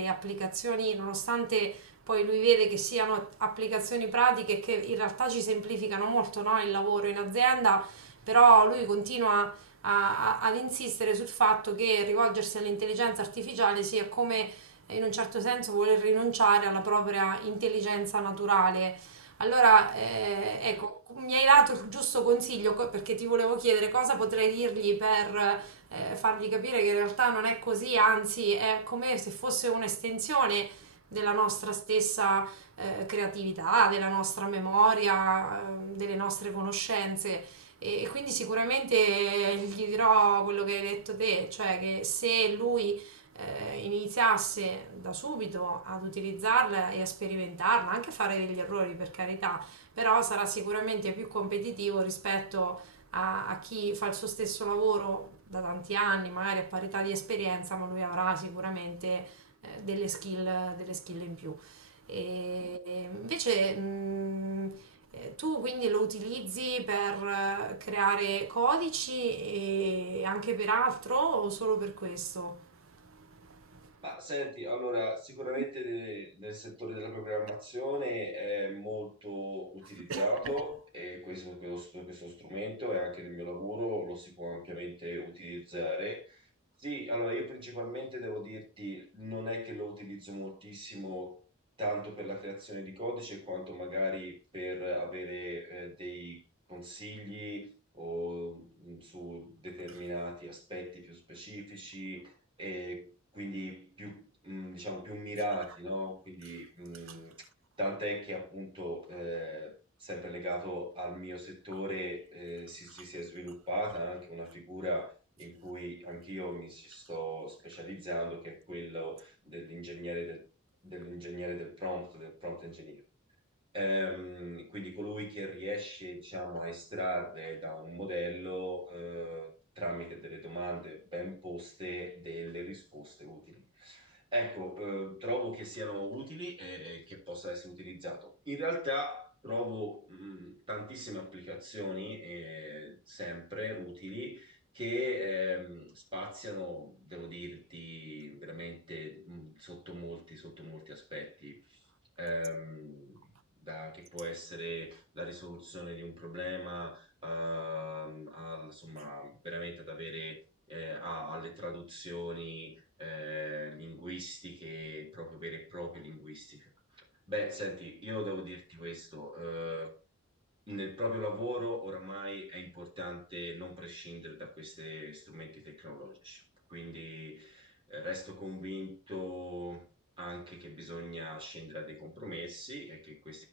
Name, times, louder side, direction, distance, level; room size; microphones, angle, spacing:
voice 1, 0.0-59.4 59.6-72.6 73.7-73.8 80.1-80.2, right 5 dB, 90° right, 1.0 m, -28 dB
voice 2, 74.0-86.4 86.8-91.4 91.8-96.4 96.7-102.3 102.6-107.3 107.8-109.7 110.0-120.4 120.8-123.0 123.7-129.5 129.8-151.6 152.2-153.2 153.6-160.4 160.7-166.7 167.3-169.9 170.7-176.4 176.7-179.8 180.2-183.4, equal, 25° right, 3.6 m, -39 dB
12.5 x 4.8 x 4.5 m
head